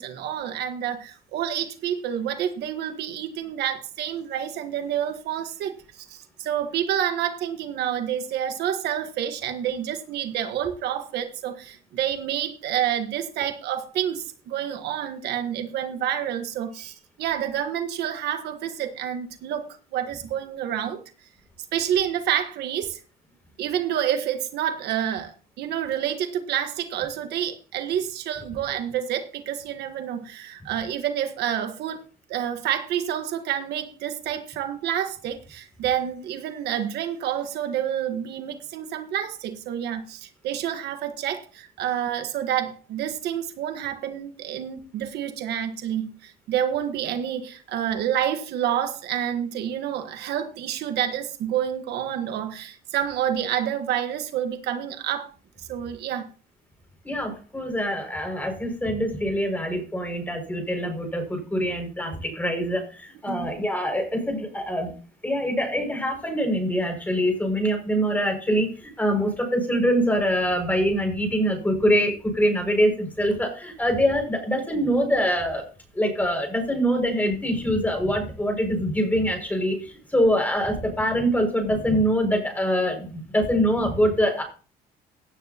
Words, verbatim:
and all, and the old age people, what if they will be eating that same rice and then they will fall sick? So people are not thinking nowadays, they are so selfish and they just need their own profit. So they made uh, this type of things going on and it went viral. So yeah, the government should have a visit and look what is going around, especially in the factories. Even though if it's not uh, you know related to plastic also, they at least should go and visit, because you never know, uh, even if uh, food uh, factories also can make this type from plastic, then even a drink also they will be mixing some plastic. So yeah, they should have a check, uh, so that these things won't happen in the future. Actually, there won't be any uh, life loss and you know health issue that is going on, or some or the other virus will be coming up. So yeah. Yeah, of course. Uh, uh, as you said, it's really a valid point. As you tell about the kurkure and plastic rice. Uh, yeah, is it? Uh, yeah, it, it happened in India actually. So many of them are actually. Uh, most of the childrens are uh, buying and eating a kurkure. Kurkure nowadays itself. Uh, they are doesn't know the like uh, doesn't know the health issues. Uh, what what it is giving actually. So uh, as the parent also doesn't know that. Uh, doesn't know about the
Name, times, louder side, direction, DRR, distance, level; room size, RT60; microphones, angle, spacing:
voice 1, 0.0-21.0 21.7-23.0 23.6-32.0 32.3-55.3 55.7-56.3 63.3-63.6, right 10 dB, 80° right, 7 dB, 1.4 m, -28 dB
voice 2, 57.0-64.9 65.2-75.6 76.0-84.4, equal, 10° left, 3 dB, 5.9 m, -24 dB
16.5 x 9.1 x 2.9 m, 0.36 s
cardioid pair, 110°, 17 cm